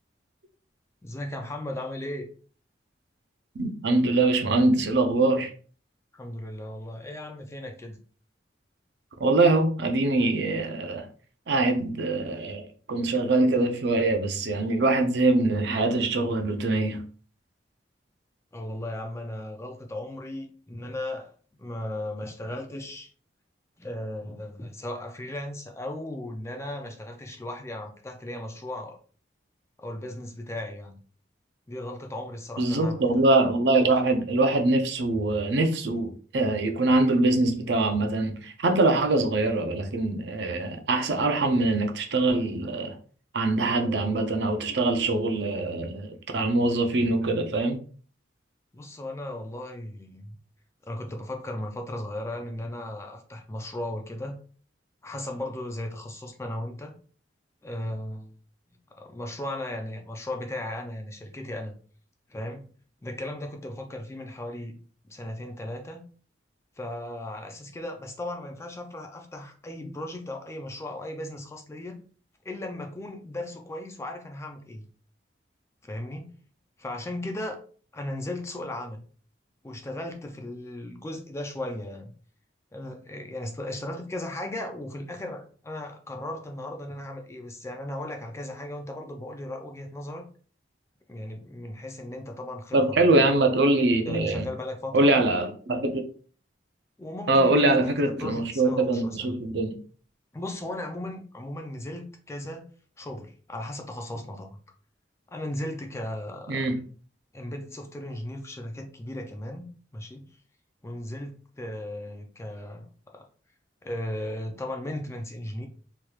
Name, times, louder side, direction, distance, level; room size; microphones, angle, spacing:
voice 1, 1.0-2.3 6.1-8.0 18.5-21.3 21.6-23.1 23.8-29.0 29.8-31.0 31.7-33.1 48.7-50.4 50.9-54.4 55.0-57.0 57.6-58.3 59.0-61.7 62.3-62.6 63.0-64.8 65.0-66.1 66.8-72.0 72.4-74.9 75.8-76.3 76.8-77.6 77.9-79.1 79.6-82.1 82.7-90.3 91.1-93.2 94.1-95.2 97.0-99.4 100.3-102.7 103.0-104.6 105.3-106.6 107.3-110.2 110.8-112.9 113.1-113.3 113.8-115.7, left 1 dB, 15° left, 0.4 m, -36 dB
voice 2, 3.6-5.5 9.2-11.1 11.5-17.0 32.6-42.9 43.3-47.8 92.7-94.5 94.9-96.0 97.3-99.8 106.5-106.8, right 2 dB, 65° right, 0.5 m, -23 dB
3.3 x 2.9 x 2.3 m
head